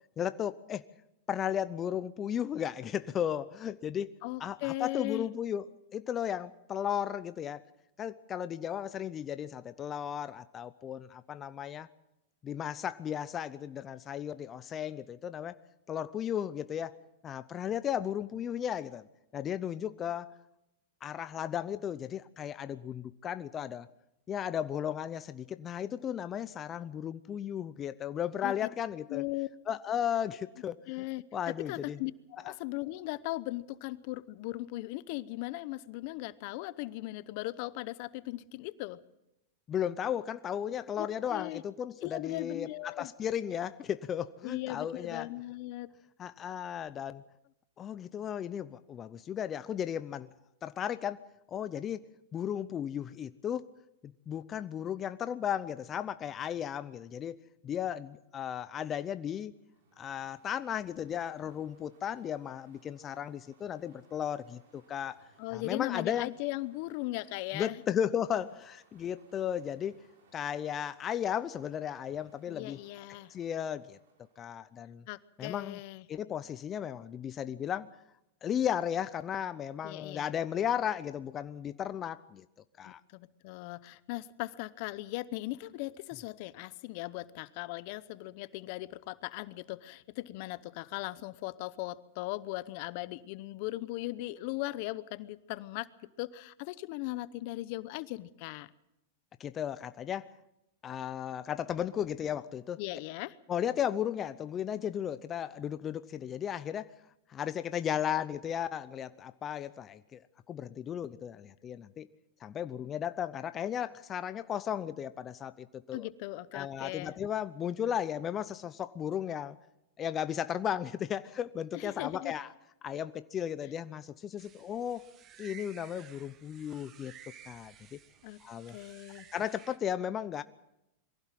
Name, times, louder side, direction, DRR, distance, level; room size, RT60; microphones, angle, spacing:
voice 1, 0.2-0.8 1.3-4.1 4.4-5.6 5.9-7.6 8.0-11.9 12.4-15.5 15.9-17.0 17.2-19.1 19.3-20.3 21.0-23.9 24.3-29.2 29.7-30.8 31.3-32.0 39.7-45.3 46.2-47.2 47.8-50.3 50.6-51.2 51.5-52.0 52.3-53.7 54.0-57.4 57.6-59.5 60.0-65.2 65.5-66.3 67.5-70.0 70.3-72.8 73.3-74.0 74.4-75.0 75.4-75.8 76.1-77.9 78.4-82.5 82.8-83.0 99.4-100.3 100.8-102.8 103.5-106.9 107.3-110.2 110.5-112.1 112.4-116.1 116.5-119.6 120.0-122.5 122.8-125.0 125.4-127.1 127.5-128.0 128.4-128.8 129.3-130.4, left 9 dB, 25° left, 13 dB, 0.6 m, -35 dB
voice 2, 4.2-5.3 28.4-28.5 29.1-29.5 30.9-31.2 31.7-32.1 32.4-39.0 41.0-41.6 42.0-43.1 44.4-45.9 65.4-67.8 72.5-73.3 75.1-76.0 79.8-80.2 82.8-95.9 96.2-98.7 102.8-103.4 115.9-117.1 121.7-122.3 128.2-128.4 128.7-129.3, left 19 dB, 55° left, 17 dB, 0.8 m, -38 dB
sound 1, 59.5-74.9, right 3 dB, 70° right, 6.9 m, -66 dB
sound 2, 124.4-129.8, right 9 dB, 35° right, 1.6 m, -54 dB
22.5 x 16.0 x 7.6 m, 0.86 s
hypercardioid pair, 125°, 0 cm